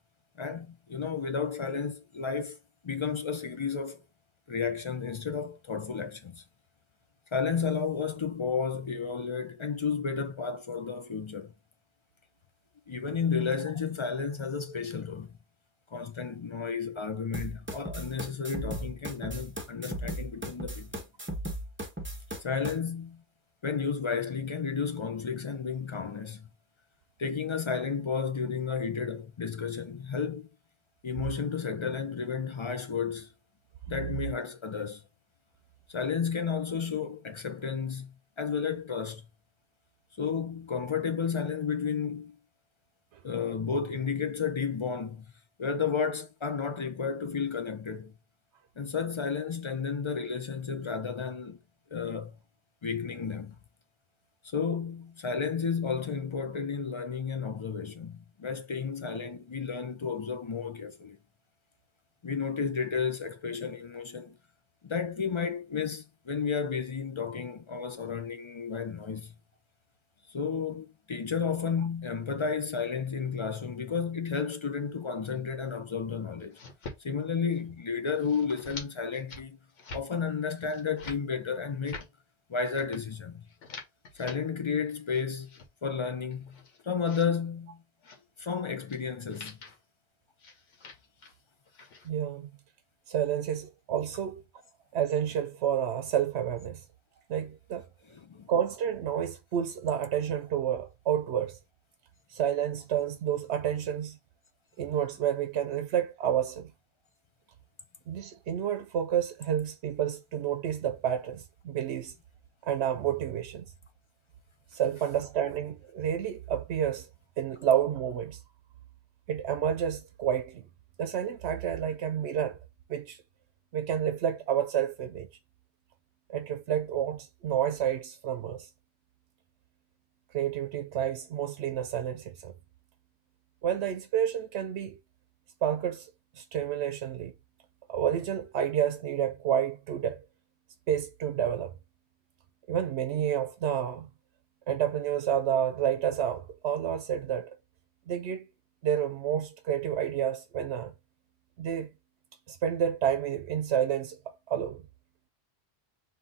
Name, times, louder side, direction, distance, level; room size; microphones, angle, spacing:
voice 1, 0.4-2.6 2.8-4.0 4.5-6.4 7.3-11.5 12.9-15.4 15.9-21.0 22.4-23.2 23.6-26.5 27.2-30.5 31.0-33.3 33.9-35.0 35.9-39.3 40.1-42.4 43.2-45.3 45.6-48.2 48.8-51.6 51.9-52.4 52.8-53.6 54.4-61.2 62.2-64.4 64.8-69.3 70.3-76.6 77.0-79.6 79.9-82.1 82.5-83.5 84.2-85.5 85.8-86.6 86.8-87.8 88.4-89.6 98.1-98.5, left 6 dB, 50° left, 0.3 m, -32 dB
sound 1, 17.3-22.7, right 1 dB, 15° right, 0.5 m, -36 dB
sound 2, 76.4-77.0 77.3-77.8 78.1-78.9 79.1-79.4 79.7-80.0 80.5-81.2 81.7-82.1 82.6-83.0 83.4-84.4 84.9-85.7 86.2-87.3 88.0-88.2 88.9-89.0 89.3-89.8 90.4-91.4 91.7-92.1, left 3 dB, 85° left, 1.4 m, -46 dB
voice 2, 92.0-92.5 93.1-94.4 94.9-96.8 97.3-97.8 98.5-101.6 102.3-104.2 104.8-106.7 108.1-112.1 112.6-113.7 114.7-117.1 117.4-118.4 119.3-120.6 121.0-122.6 122.9-123.2 123.7-125.3 126.3-128.7 130.3-132.5 133.6-135.0 135.6-136.1 136.3-137.3 137.9-140.2 140.9-141.7 142.7-144.1 144.7-147.6 148.1-148.4 148.8-150.9 151.6-151.9 152.5-154.9, right 9 dB, 70° right, 0.8 m, -29 dB
3.7 x 2.7 x 4.0 m
omnidirectional pair, 1.2 m